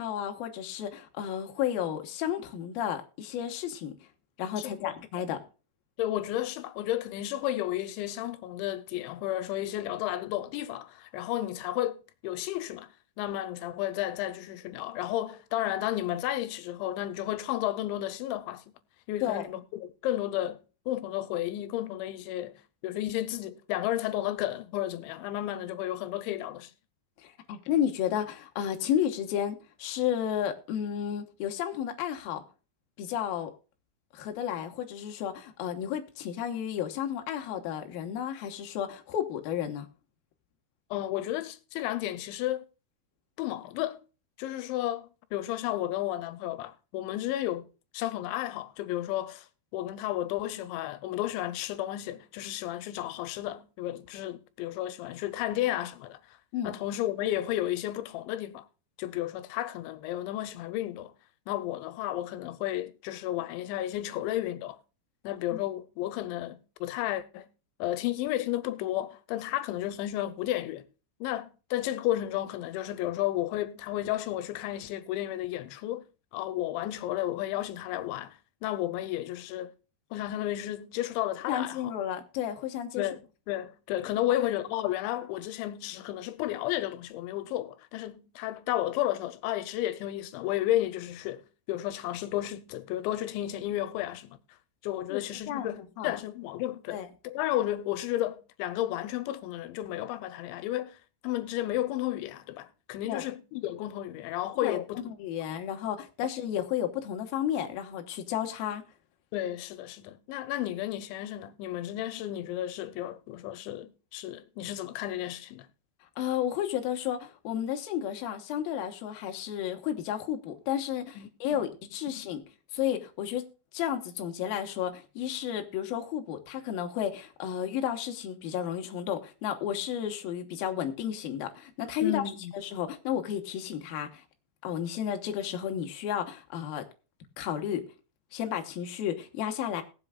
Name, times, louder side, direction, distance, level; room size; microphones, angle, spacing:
voice 1, 0.0-4.0 4.4-5.4 19.2-19.5 27.2-32.4 33.0-33.5 34.1-39.9 56.5-56.7 65.5-65.6 81.5-83.1 95.1-95.2 95.5-96.2 96.9-97.1 103.1-103.2 104.6-108.8 116.2-122.4 122.7-123.5 123.7-132.2 132.6-134.2 134.6-136.9 137.4-137.8 138.3-139.8, left 10 dB, 70° left, 2.6 m, -32 dB
voice 2, 4.6-5.0 6.0-18.7 19.1-20.6 20.9-26.7 40.9-42.6 43.4-44.0 44.4-47.7 47.9-49.5 49.7-56.4 56.6-58.7 59.0-61.1 61.5-64.8 65.2-67.5 67.8-70.8 71.2-76.0 76.3-79.7 80.1-81.9 83.0-83.2 83.5-94.4 94.8-97.0 97.2-101.0 101.2-105.0 109.3-115.7 121.2-121.7 122.1-122.2 132.0-132.5, left 14 dB, 90° left, 3.1 m, -32 dB
20.5 x 7.7 x 2.3 m
omnidirectional pair, 5.1 m